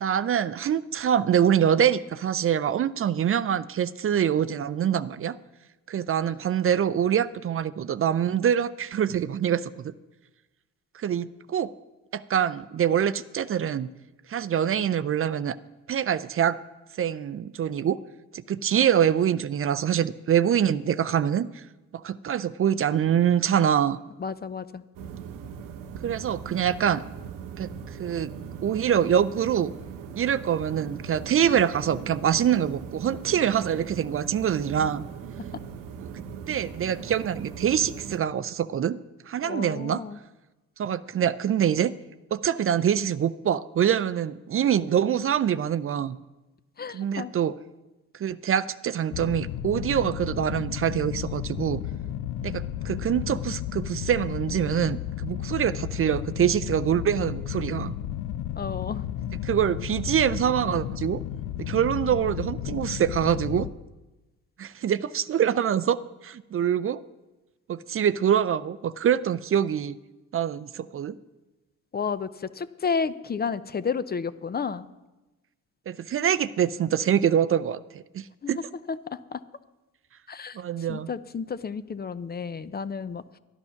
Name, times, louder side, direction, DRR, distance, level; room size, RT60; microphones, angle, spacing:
voice 1, 0.0-5.4 5.9-9.9 10.9-11.7 12.1-13.9 14.3-15.6 15.9-16.6 17.0-18.0 18.3-21.6 21.9-24.0 26.0-27.0 27.6-28.3 28.6-29.7 30.2-35.0 36.0-39.0 39.3-40.0 40.8-41.9 42.3-46.2 46.9-47.6 48.2-51.8 52.4-57.9 59.4-61.2 61.6-63.7 64.6-66.0 66.2-67.0 67.7-70.0 70.3-71.2 75.9-77.8 78.1-78.6 80.5-81.1, right 9 dB, 40° right, 15 dB, 0.5 m, -25 dB
voice 2, 24.2-24.8 39.4-40.2 46.8-47.3 58.6-59.0 71.9-74.9 78.4-78.6 78.9-79.4 80.3-80.6 80.9-83.2, left 5 dB, 30° left, 14 dB, 0.6 m, -31 dB
sound 1, 24.9-38.2, right 7 dB, 80° right, 0.9 m, -39 dB
sound 2, 49.1-63.7, left 11 dB, 85° left, 0.6 m, -33 dB
12.0 x 11.0 x 5.8 m, 1.1 s
cardioid pair, 80°, 32 cm